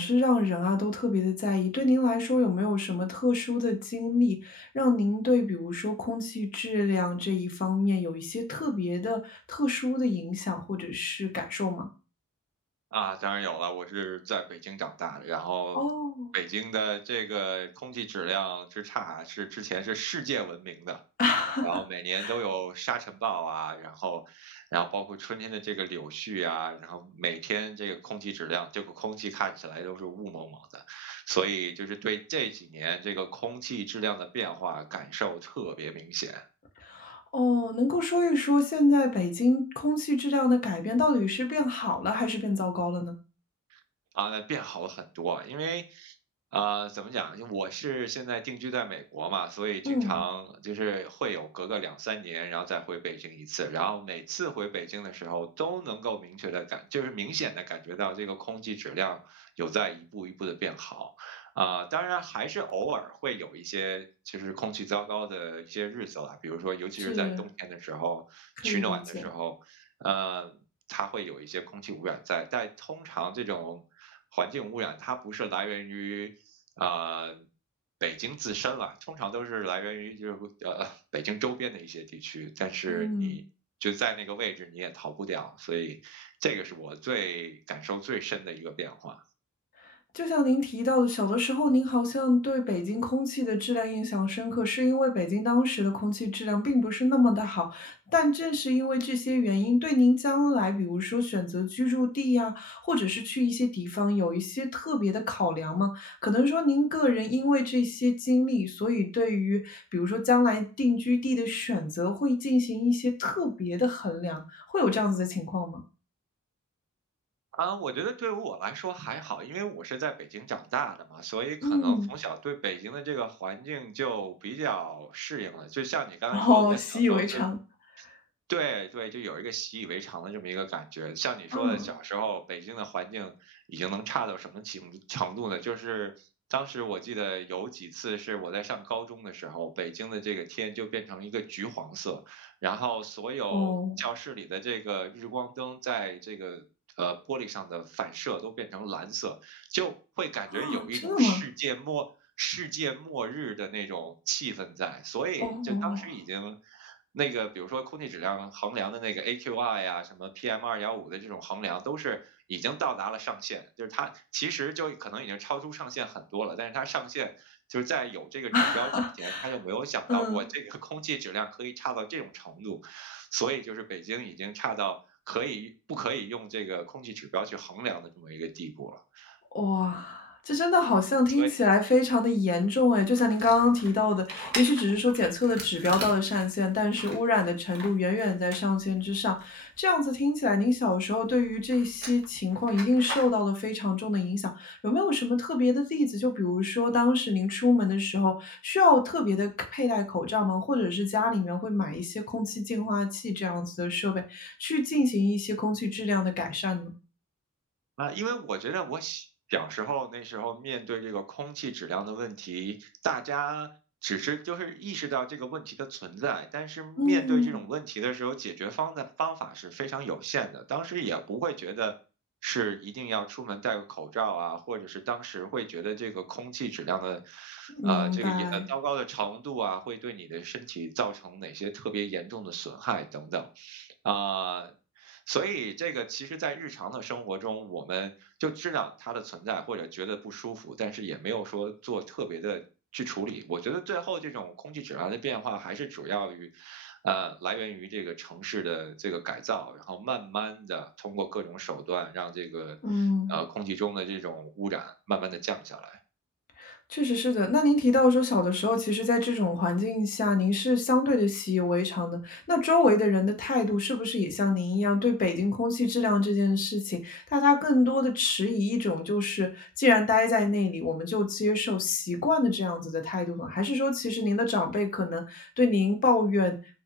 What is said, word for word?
是让人啊都特别的在意。对您来说，有没有什么特殊的经历，让您对比如说空气质量这一方面有一些特别的、特殊的影响或者是感受吗？啊，当然有了，我是在北京长大的，然后哦，北京的这个空气质量之差是之前是世界闻名的，然后每年都有沙尘暴啊，然后，然后包括春天的这个柳絮啊，然后每天这个空气质量，这个空气看起来都是雾蒙蒙的，所以就是对这几年这个空气质量的变化感受特别明显。哦，能够说一说现在北京空气质量的改变到底是变好了还是变糟糕了呢？啊，那变好了很多，因为，呃，怎么讲？因为我是现在定居在美国嘛，所以经嗯，常就是会有隔个两三年，然后再回北京一次。然后每次回北京的时候，都能够明确的感，就是明显的感觉到这个空气质量有在一步一步的变好。啊、当然还是偶尔会有一些就是空气糟糕的一些日子了，比如说尤其是在冬是，天的时候，可以取暖的时理解。候，呃，它会有一些空气污染在，但通常这种环境污染它不是来源于呃北京自身了，通常都是来源于就是呃北京周边的一些地区，但是你嗯。就在那个位置你也逃不掉，所以这个是我最感受最深的一个变化。就像您提到的，小的时候您好像对北京空气的质量印象深刻，是因为北京当时的空气质量并不是那么的好。但正是因为这些原因，对您将来比如说选择居住地呀，或者是去一些地方有一些特别的考量吗？可能说您个人因为这些经历，所以对于比如说将来定居地的选择会进行一些特别的衡量，会有这样子的情况吗？啊，我觉得对于我来说还好，因为我是在北京长大的嘛，所以可能从嗯，小对北京的这个环境就比较适应了。就像你刚才说的，哦，习以我小时候就为常。对对，就有一个习以为常的这么一个感觉。像你说的，嗯，小时候北京的环境已经能差到什么情程度呢？就是当时我记得有几次是我在上高中的时候，北京的这个天就变成一个橘黄色，然后所有哦。教室里的这个日光灯在这个呃玻璃上的反射都变成蓝色，就会感觉啊，有一种世真的吗？界末世界末日的那种气氛在，所以就当时已哦，经那个比如说空气质量衡量的那个 A Q I 呀，什么 P M 二点五的这种衡量，都是已经到达了上限，就是它其实就可能已经超出上限很多了，但是它上限就是在有这个指标之前，他就没有想到过嗯，这个空气质量可以差到这种程度，所以就是北京已经差到可以不可以用这个空气指标去衡量的这么一个地步了。哇，这真的好像听所以起来非常的严重哎，就像您刚刚提到的，也许只是说检测的指标到了上限，但是污染的程度远远在上限之上。这样子听起来，您小时候对于这些情况一定受到了非常重的影响。有没有什么特别的例子？就比如说当时您出门的时候需要特别的佩戴口罩吗？或者是家里面会买一些空气净化器这样子的设备，去进行一些空气质量的改善呢？啊，因为我觉得我小小时候那时候面对这个空气质量的问题，大家只是就是意识到这个问题的存在，但是面对这种嗯，问题的时候，解决方的方法是非常有限的。当时也不会觉得是一定要出门戴个口罩啊，或者是当时会觉得这个空气质量的，呃，明这个也呃白。糟糕的程度啊，会对你的身体造成哪些特别严重的损害等等。啊、所以这个其实在日常的生活中，我们就知道它的存在，或者觉得不舒服，但是也没有说做特别的去处理。我觉得最后这种空气质量的变化，还是主要于，呃，来源于这个城市的这个改造，然后慢慢的通过各种手段，让这个呃嗯。空气中的这种污染慢慢的降下来。确实是的。那您提到说小的时候，其实在这种环境下，您是相对的习以为常的。那周围的人的态度是不是也像您一样，对北京空气质量这件事情，大家更多的持以一种就是既然待在那里，我们就接受习惯的这样子的态度呢？还是说其实您的长辈可能对您抱怨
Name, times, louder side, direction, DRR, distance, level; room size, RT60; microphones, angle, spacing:
voice 1, 0.0-11.9 15.7-16.3 21.2-21.7 22.2-22.3 36.9-43.2 49.9-50.1 67.1-67.4 68.6-69.2 82.9-83.4 90.1-115.8 121.6-122.1 126.3-127.6 131.5-131.9 143.5-144.0 150.5-151.4 155.4-156.0 168.5-169.5 170.1-170.4 179.5-206.9 217.0-217.6 227.7-228.6 252.8-253.3 256.6-276.6, left 3 dB, 40° left, 6 dB, 0.4 m, -26 dB
voice 2, 12.9-15.9 16.3-21.0 21.6-36.5 43.7-43.8 44.1-46.1 46.5-70.5 70.9-76.3 76.8-77.5 78.0-83.4 83.8-89.2 117.5-126.8 127.1-127.4 128.0-128.1 128.5-136.1 136.5-146.7 147.0-152.0 152.4-168.9 169.2-175.0 175.3-179.4 181.4-181.5 208.0-213.7 214.0-221.9 222.4-242.6 242.9-256.0, right 7 dB, 85° right, 10 dB, 0.3 m, -33 dB
sound 1, 182.9-190.6 190.9-193.3, right 2 dB, 50° right, 0.6 m, -40 dB
2.6 x 2.4 x 2.5 m, 0.32 s
head